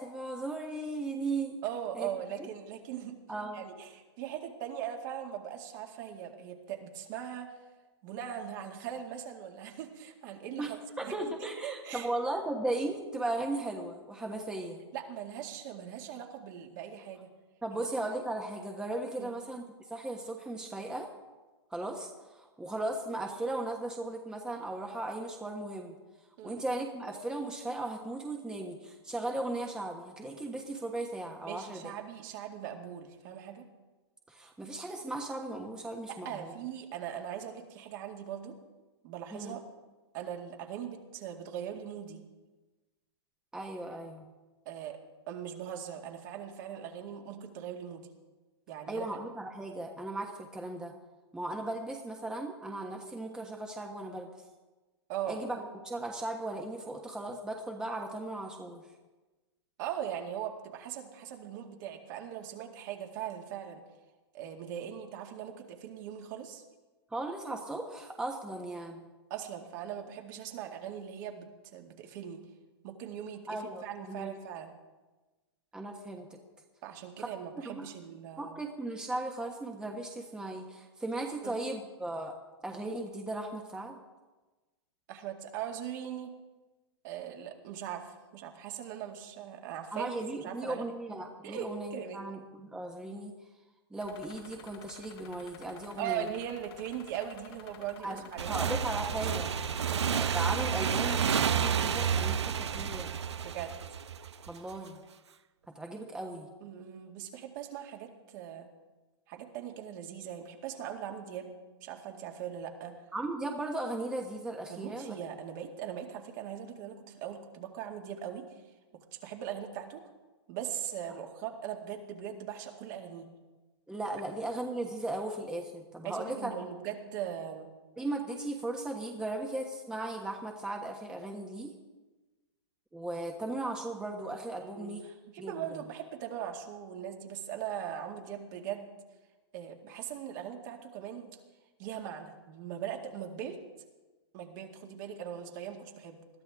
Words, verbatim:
اعذريني. اه اه لكن لكن اه. يعني في حتة تانية انا فعلا ما بقاش عارفة هي هي بت- بتسمعها بناء عن على الخلل مثلا، ولا عن ايه اللي حصل. طب والله صدقيني بتبقى اغاني حلوه وحماسيه. لا ملهاش ملهاش علاقة بال... بأي حاجة. طب هي بصي هقول لك على حاجه، جربي كده مثلا تبقي صاحيه الصبح مش فايقه خلاص، وخلاص مقفله ونازله شغلك مثلا او رايحه اي مشوار مهم، وانت مم. عينك مقفله ومش فايقه وهتموتي وتنامي، شغلي اغنيه شعبي هتلاقيكي لبستي في ربع ساعه او ماشي، عشر دقايق. شعبي شعبي مقبول، فاهمة حاجة. مفيش حاجه اسمها شعبي مقبول وشعبي مش لا مقبول. في، انا انا عايزة اقول لك في حاجة عندي برضو بلاحظها. امم. انا الاغاني بت... بتغير لي مودي. ايوه ايوه. آه مش بهزر، انا فعلا فعلا الاغاني ممكن تغير لي مودي. يعني ايوه هقول لك انا، على حاجه، انا معاك في الكلام ده. ما هو انا بلبس مثلا، انا عن نفسي ممكن اشغل شعبي وانا بلبس، اجي اه بعد ما اشغل شعبي والاقيني فقت خلاص بدخل بقى على تامر عاشور. اه يعني هو بتبقى حسب حسب المود بتاعك. فانا لو سمعت حاجه فعلا فعلا آه، مضايقاني، تعرفي انها ممكن تقفل لي يومي خالص خالص على الصبح اصلا يعني. اصلا. فانا ما بحبش اسمع الاغاني اللي هي بت... بتقفلني. ممكن يومي يتقفل ايوه فعلا فعلا فهمك. فعلا. انا فهمتك. فعشان كده ما بحبش ال فكك من الشعبي خالص، ما تجربيش تسمعي. سمعتي مم. طيب آه، اغاني جديده لاحمد سعد؟ احمد اعذريني. آه لا مش عارفه مش عارفه حاسه ان انا مش اه، عارفاه هي بس مش ليه عارفه ليه الاغاني. اغنيه ليه اغنيه فعلا كلمات. بتقول اعذريني، لو بايدي كنت اشيلك بين وريدي، آه، دي اه اللي اغنيه. هي الترندي قوي دي، اللي هو بيقعد يرقص عليها. هقول لك على حاجه، ده عامل البوم جديد كده خطير، بجد. والله هتعجبك قوي. مم، بس بحب اسمع حاجات آه، حاجات تانية كده لذيذة. يعني بحب اسمع قوي لعمرو دياب، مش عارفة انت عارفاه ولا لأ. عمرو دياب برضو اغانيه لذيذه بموت الاخيره بس. فيها. انا بقيت انا بقيت على فكرة، انا عايزة اقول لك ان انا كنت في الاول كنت بقرا عمرو دياب قوي، ما كنتش بحب الاغاني بتاعته. بس آه، مؤخرا انا بجد بجد بعشق كل اغانيه. لا لا، ليه اغاني لذيذه قوي في الاخر. طب عايزة هقول اقول لك لك على انه انه حاجه، بجد آه، زي ما اديتي فرصه ليه جربي كده تسمعي لاحمد سعد اخر اغاني ليه، وتامر عاشور برضو اخر البوم مم. ليه بحب برضه جدا. بحب تامر عاشور والناس دي. بس انا عمرو دياب بجد آه، بحس ان الاغاني بتاعته كمان ليها معنى. ما بدات ما كبرت ما كبرت خدي بالك، انا وانا صغيره ما كنتش بحبه.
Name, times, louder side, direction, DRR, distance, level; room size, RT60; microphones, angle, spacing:
voice 1, 0.0-1.6 1.9-2.1 3.3-3.6 10.6-14.8 17.6-19.6 19.9-21.1 21.7-25.9 26.4-31.9 34.3-36.5 39.3-39.6 43.5-44.2 48.9-50.9 51.3-54.3 55.3-58.8 67.1-69.0 73.5-74.4 75.7-76.4 77.2-77.3 77.6-77.9 78.4-82.3 82.6-84.0 89.9-93.3 93.9-96.3 98.0-98.2 98.5-99.5 100.1-103.2 104.5-105.0 105.7-106.5 113.1-115.2 123.9-126.6 128.0-131.7 132.9-135.0 135.4-135.5, right 2 dB, 5° right, 2 dB, 1.3 m, -37 dB
voice 2, 1.6-7.5 8.0-12.1 14.9-17.3 17.7-17.8 19.2-19.3 26.4-26.6 31.4-33.7 36.1-38.6 39.0-39.6 40.1-42.2 44.7-45.0 45.3-48.1 48.7-49.1 55.1-55.4 59.8-63.8 64.3-66.6 69.3-72.4 72.8-74.8 76.8-78.5 81.4-81.6 85.1-86.3 87.0-90.1 90.4-90.8 91.4-92.2 96.0-98.6 103.4-103.7 106.6-108.7 109.3-111.6 111.8-113.0 114.7-118.5 119.1-120.0 120.5-123.3 126.0-127.7 134.6-138.9 139.5-141.3 141.8-143.6 144.3-146.3, right 9 dB, 45° right, 2 dB, 2.2 m, -40 dB
sound 1, 94.0-101.2, left 8 dB, 60° left, 1.9 m, -53 dB
Motorcycle / Engine, 98.4-104.7, right 7 dB, 85° right, 0.7 m, -30 dB
21.0 x 13.0 x 3.6 m, 1.2 s
hypercardioid pair, 130°, 14 cm